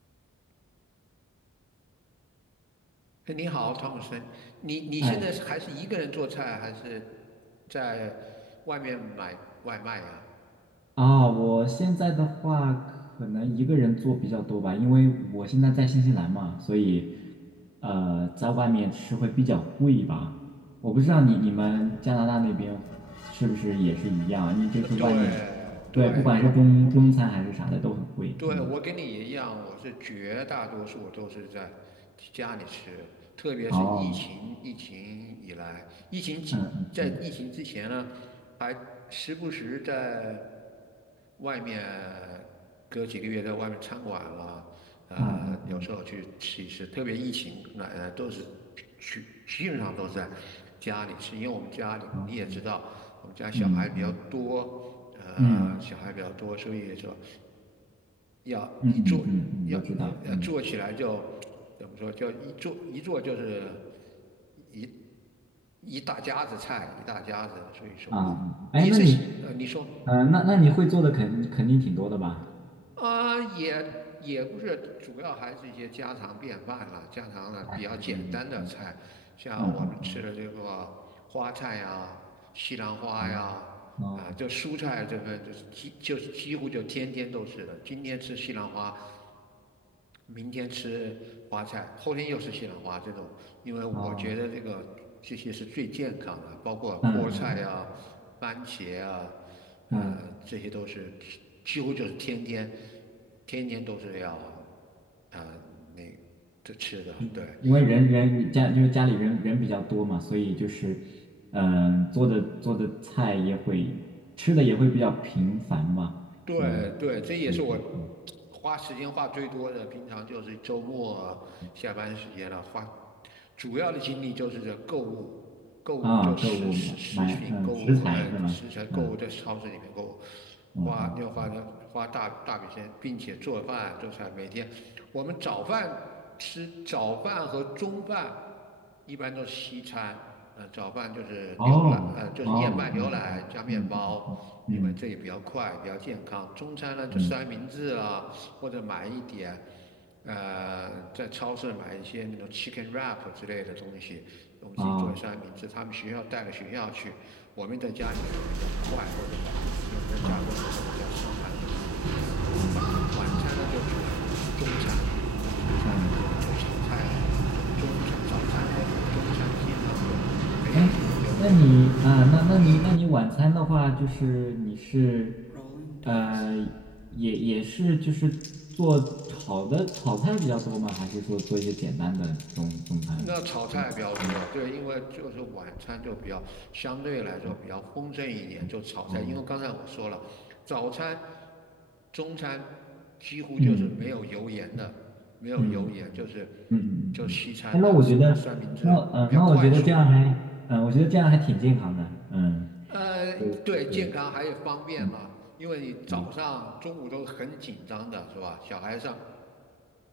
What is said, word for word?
哎，你好，汤姆森，你你现在是哎，还是一个人做菜，还是在外面买外卖呀？啊，我现在的话可能一个人做比较多吧，因为我现在在新西兰嘛，所以呃，在外面吃会比较贵吧。我不知道你你们加拿大那边是不是也是一样，因为就呃，是外面，对，不对对，管是中中餐还是啥的都很贵。对，嗯，我跟你一样，我是绝大多数我都是在家里吃，特别是疫哦，情疫情以来，疫情嗯期在疫嗯嗯，情之前呢，还时不时在外面隔几个月在外面餐馆了，嗯呃，有时嗯候去吃一吃，特别疫情那呃都是去基本上都是在家里吃，因为我们家里你也知嗯道，我们家小孩比较嗯多。呃，嗯小孩比较多，所以说要嗯嗯一做嗯嗯，要我知道，嗯要做起来就怎么说，就一做一做就是一一大家子菜，一大家子，所以说啊，哎，你是那你，呃你说呃，那那你会做的肯肯定挺多的吧？啊、也也不是，主要还是一些家常便饭了，家常的比较简单的菜，嗯像我们吃的嗯这个花菜呀、西兰花嗯，呀。啊、哦，这蔬菜这个就是几就是几乎就天天都是的。今天吃西兰花，明天吃花菜，后天又是西兰花这种。因为我觉得哦，这个这些是最健康的，包括菠菜嗯呀、番茄啊，呃，嗯这些都是几乎就是天天天天都是要呃那这吃的，对。因为人人家因为家里人人比较多嘛，所以就是，嗯、做的做的菜也会吃的也会比较频繁嘛，嗯，对对，这也是我对对，嗯花时间花最多的。平常就是周末下班时间了，花主要的精力就是这购物，购物就啊，购食物食食买品购物，嗯食材哎，是吗？食材购物，嗯在超市里面购物，嗯花要花的嗯花大大笔时间，并且做饭做菜。每天我们早饭吃早饭和中饭一般都是西餐。呃，早饭就是嗯，牛奶，呃，哦就是燕麦哦，嗯牛奶加面嗯嗯包，因为这嗯也比较快，比较健康。中餐呢，就三明治啊，或者买一点，呃，在超市买一些那种 chicken wrap 之类的东西，我们自己做三明治。他们学校带到学校去，我们在家里做比较快，或者因为在加工的时候比较少还是呃晚晚餐呢就主中餐，中餐就就炒菜了。中餐早餐和中餐基本上就没有哎，什么留那留你啊，那那你那你晚餐的话，就是你是 Rolling dice. 呃也也是就是做炒的炒菜比较多吗？还是说做一些简单的中中餐？那炒菜比较多，对，因为就是晚餐就比较相对来说比较丰盛一点，就炒菜。因为哦，刚才我说了，早餐、中餐几乎就是没嗯有油盐的，没有油嗯盐，就是嗯嗯就嗯，西餐哎，那的我觉得，三明那治比较嗯那我觉得这样快速。还嗯，我觉得这样还挺健康的，嗯，呃，对对，健对，康还有方便嗯嘛，因为你早嗯上、中午都很紧张的，是吧？小孩上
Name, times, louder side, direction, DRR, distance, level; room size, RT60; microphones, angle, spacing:
voice 1, 3.3-7.0 7.7-8.4 8.6-9.4 9.6-10.2 25.0-26.5 28.4-31.7 32.2-33.1 33.4-36.6 36.9-38.3 38.6-38.8 39.1-40.4 41.4-42.4 42.9-48.5 49.0-54.7 55.1-57.4 58.4-59.3 59.6-61.2 61.8-63.8 64.6-64.9 65.8-68.2 68.7-69.2 69.4-69.9 73.0-73.9 74.2-80.9 81.3-82.2 82.5-83.7 84.1-89.2 90.3-94.8 95.2-98.1 98.4-101.4 101.6-103.0 103.5-104.7 105.3-106.2 106.6-107.6 107.9-108.0 116.5-117.8 118.5-122.9 123.2-125.4 125.8-130.6 130.8-131.7 131.9-136.0 136.4-138.4 139.1-140.2 140.6-149.9 150.2-164.3 164.5-165.3 165.6-171.6 183.1-191.2 192.1-192.6 193.2-194.9 195.4-196.5 197.1-198.1 198.4-199.0 199.3-199.9 202.9-205.3 205.6-209.1, right 3 dB, 40° right, 7 dB, 1.6 m, -35 dB
voice 2, 11.0-17.0 17.8-20.3 20.8-22.8 23.2-25.4 26.0-28.6 33.7-34.2 36.5-37.2 45.2-45.9 52.1-52.6 53.5-54.2 55.4-55.7 58.8-60.5 68.1-69.2 70.1-72.4 77.7-77.8 78.1-78.7 79.6-80.2 83.2-83.4 84.0-84.3 93.9-94.3 97.0-97.6 99.9-100.2 107.2-111.2 111.5-114.0 114.4-116.1 116.6-116.8 117.5-117.6 118.0-118.1 126.0-128.6 128.9-129.1 130.7-131.1 141.6-142.1 142.4-143.4 143.7-143.9 144.3-144.4 144.7-145.0 147.1-147.3 154.8-155.2 160.2-160.4 162.6-163.5 165.8-166.2 170.7-171.0 171.4-175.4 176.1-176.7 177.1-178.4 178.7-183.3 183.7-183.8 184.2-184.4 187.5-187.6 189.1-189.4 193.6-193.9 194.7-194.8 195.6-196.2 196.7-197.4 197.7-198.4 198.8-200.4 200.7-202.7 203.4-203.6 203.9-204.1 205.0-205.1 206.1-206.3, right 1 dB, 25° right, 7 dB, 0.6 m, -24 dB
sound 1, 21.1-27.0, left 1 dB, 70° left, 6.4 m, -46 dB
sound 2, 158.0-173.0, right 3 dB, 80° right, 0.8 m, -28 dB
sound 3, 173.5-187.3, left 1 dB, 10° left, 2.4 m, -45 dB
26.5 x 23.5 x 6.9 m, 2.6 s
head